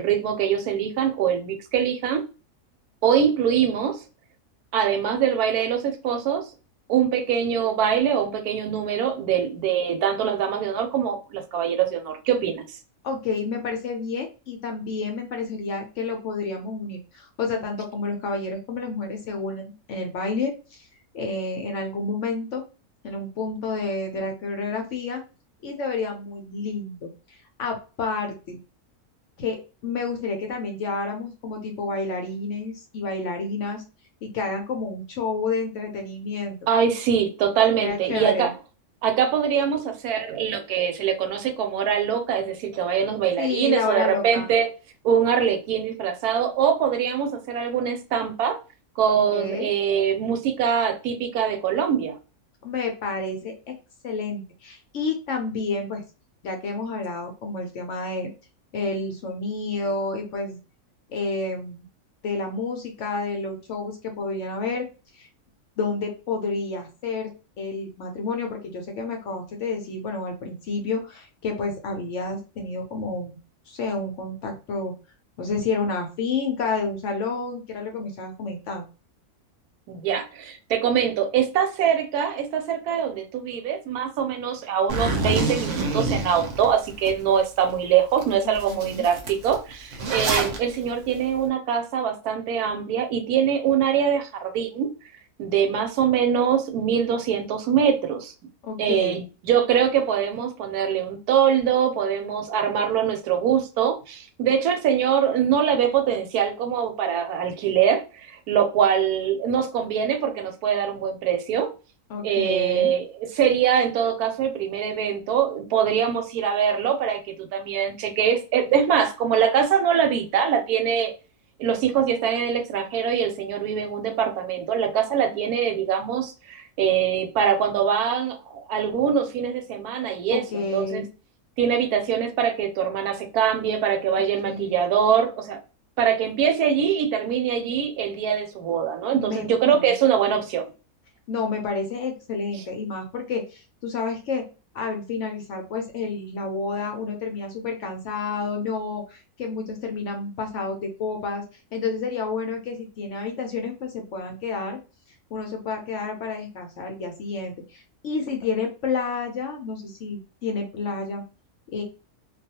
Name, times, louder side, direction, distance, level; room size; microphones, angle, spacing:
voice 1, 0.0-2.2 3.0-4.0 4.7-6.5 6.9-12.8 36.7-38.5 39.0-44.7 45.0-48.6 49.0-52.2 79.9-94.9 95.4-98.3 98.8-108.0 108.5-111.7 112.2-121.1 121.6-131.0 131.6-135.6 136.0-140.7, right 8 dB, 80° right, 1.1 m, -23 dB
voice 2, 13.0-20.9 21.1-22.6 23.0-25.2 25.6-28.6 29.4-33.8 34.2-36.6 37.8-38.5 43.4-44.5 49.2-49.7 52.6-53.7 54.0-56.0 56.4-58.3 58.7-60.6 61.1-61.9 62.2-64.9 65.1-65.3 65.8-73.4 73.7-74.9 75.4-78.9 88.4-89.1 98.6-99.2 112.1-112.9 130.3-131.1 134.5-134.8 139.1-139.9 141.3-144.4 144.7-151.4 151.7-154.8 155.3-161.2 161.7-161.8, left 4 dB, 65° left, 0.8 m, -30 dB
Zipper (clothing), 84.9-87.1 87.6-87.7 88.2-88.3 88.5-90.6, right 2 dB, 65° right, 0.8 m, -26 dB
2.4 x 2.3 x 2.7 m
omnidirectional pair, 1.6 m